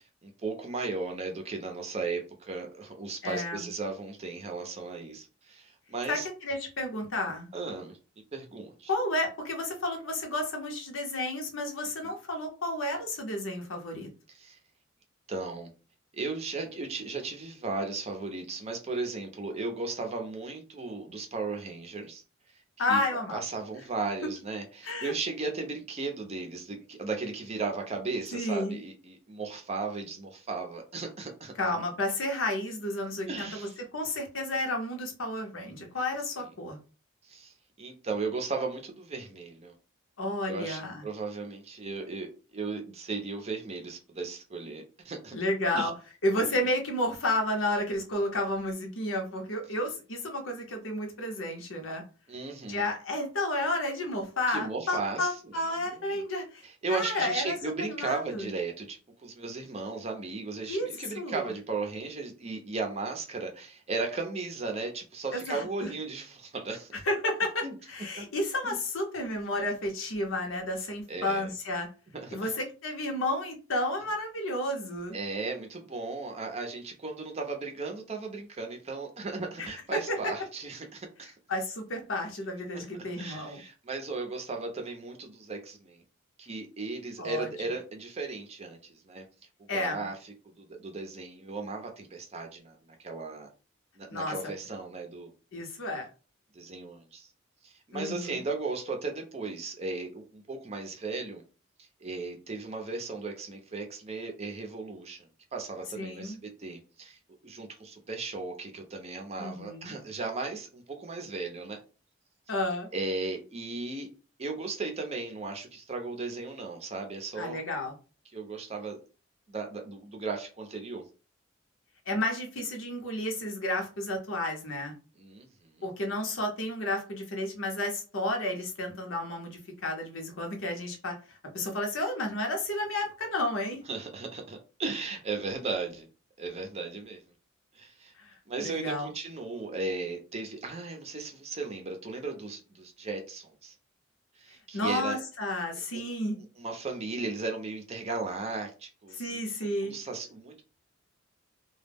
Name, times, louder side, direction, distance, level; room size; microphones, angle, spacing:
voice 1, 0.2-6.3 7.5-7.9 8.3-8.9 12.0-12.1 14.3-14.6 15.3-15.7 16.2-22.2 22.9-23.0 23.3-31.5 33.3-33.7 37.2-39.7 40.5-45.3 45.7-45.9 46.5-46.7 52.3-52.8 54.5-56.2 56.6-67.0 67.6-67.7 68.2-68.3 68.6-68.7 71.1-71.5 72.2-72.5 75.1-81.3 82.7-82.8 83.2-86.0 86.4-89.2 89.6-93.5 94.0-95.3 96.5-97.3 97.6-101.4 102.0-111.8 112.9-114.1 114.4-117.6 118.3-119.0 119.5-121.0 125.2-125.9 133.9-136.1 136.4-137.2 137.7-138.1 138.5-143.7 144.4-145.2 145.7-146.0 146.6-149.4 149.8-150.6, right 3 dB, 30° right, 0.5 m, -36 dB
voice 2, 3.2-3.7 6.1-7.5 8.9-14.1 22.8-23.4 24.8-25.1 28.3-28.8 31.6-33.7 33.9-36.8 40.2-41.0 45.3-45.9 46.2-52.0 52.7-56.6 56.9-58.5 60.7-60.9 61.2-61.5 65.3-65.9 66.9-71.9 72.3-75.2 79.6-80.2 81.5-83.6 87.2-87.5 89.7-90.1 94.1-94.5 95.5-96.1 97.9-98.4 106.0-106.4 109.4-109.9 112.5-112.9 117.4-117.9 122.1-124.9 125.8-133.8 138.2-138.3 138.6-139.1 144.7-146.4 149.1-149.9, left 1 dB, 80° left, 0.8 m, -31 dB
2.2 x 2.0 x 3.3 m
head